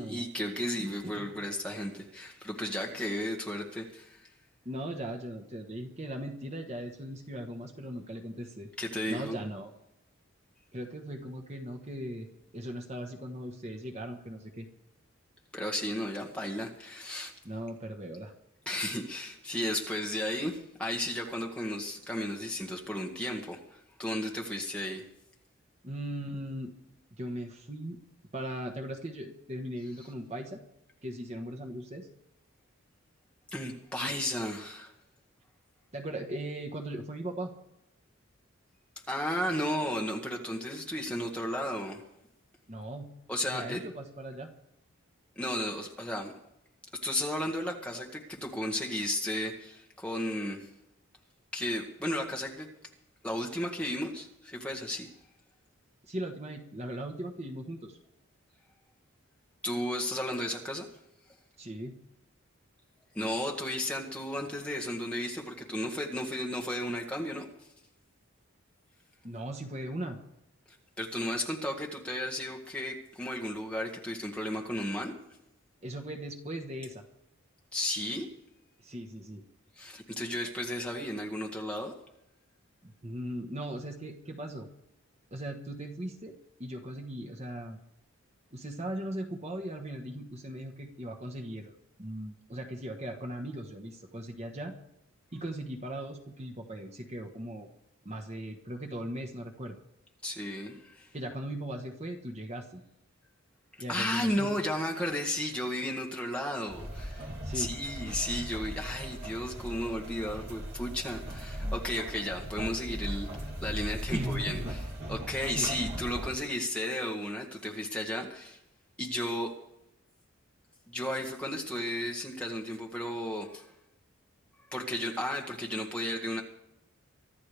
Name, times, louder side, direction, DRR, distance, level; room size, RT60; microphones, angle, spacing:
voice 1, 0.0-4.3 8.8-9.4 15.5-17.3 18.6-25.0 33.5-34.9 39.1-42.0 43.3-43.8 45.3-46.3 47.0-50.7 51.5-52.7 53.2-55.1 59.6-60.9 63.1-67.4 71.0-75.1 77.7-78.3 79.8-81.9 100.2-101.1 103.9-114.8 115.1-118.6 119.0-119.5 120.9-123.6 124.7-126.4, left 1 dB, 5° left, -1 dB, 1.9 m, -34 dB
voice 2, 0.8-1.3 4.6-8.7 9.1-9.7 10.7-14.7 17.4-18.3 25.8-26.7 27.2-28.0 28.3-30.6 31.0-32.1 34.0-34.1 35.9-37.5 42.7-43.1 43.4-44.5 56.1-58.0 61.6-62.0 69.2-70.2 75.8-77.0 78.8-79.4 82.8-84.7 85.3-86.3 86.6-87.8 88.5-91.7 92.0-94.7 95.3-97.7 98.0-99.8 101.1-102.8 103.8-104.5 107.4-107.7 114.1-114.7 115.0-115.7, right 1 dB, 30° right, 4 dB, 1.2 m, -38 dB
train toilet wash Moscow to Voronezh, 106.7-116.3, equal, 50° right, 2.6 m, -38 dB
24.5 x 13.0 x 3.5 m, 0.82 s
head